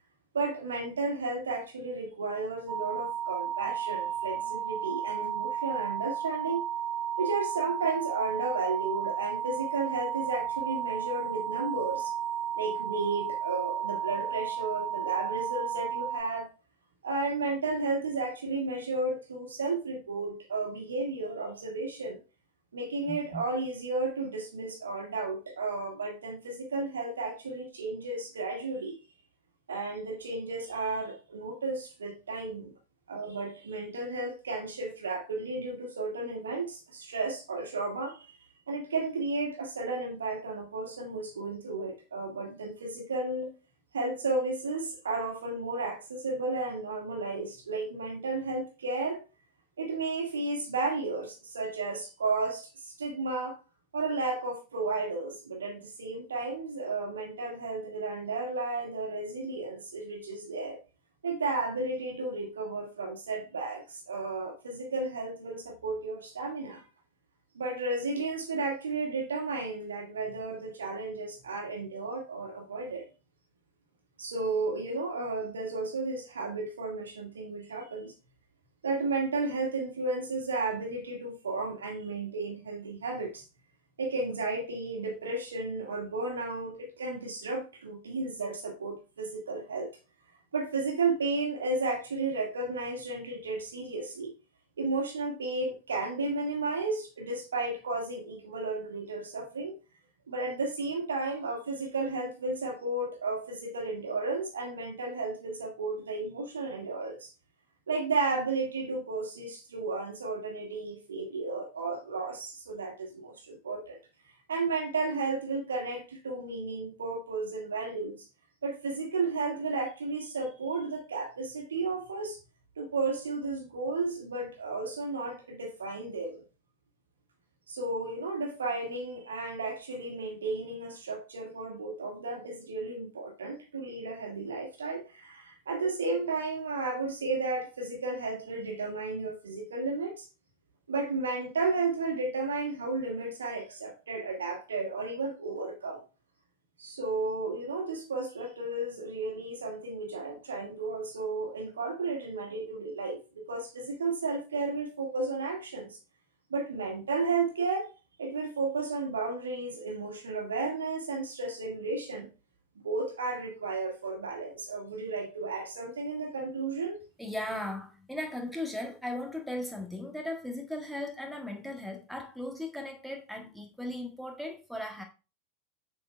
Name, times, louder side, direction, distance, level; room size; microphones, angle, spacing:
voice 1, 0.3-6.7 7.2-12.1 12.6-16.5 17.0-22.2 22.7-29.0 29.7-32.7 33.1-38.3 38.7-43.5 43.9-49.2 49.8-53.6 53.9-60.8 61.2-66.8 67.6-73.1 74.2-78.1 78.8-83.4 84.0-89.9 90.5-94.3 94.8-99.8 100.3-107.3 107.9-114.0 114.5-118.3 118.6-122.4 122.8-126.4 127.7-140.3 140.9-146.0 146.8-156.0 156.5-157.9 158.2-162.3 162.8-167.1, right 3 dB, 70° right, 1.9 m, -33 dB
sound 1, 2.7-16.2, right 9 dB, 35° right, 0.9 m, -33 dB
voice 2, 167.2-175.0, left 1 dB, ahead, 1.7 m, -37 dB
7.6 x 4.6 x 3.4 m
figure-of-eight pair, 85°, 0 cm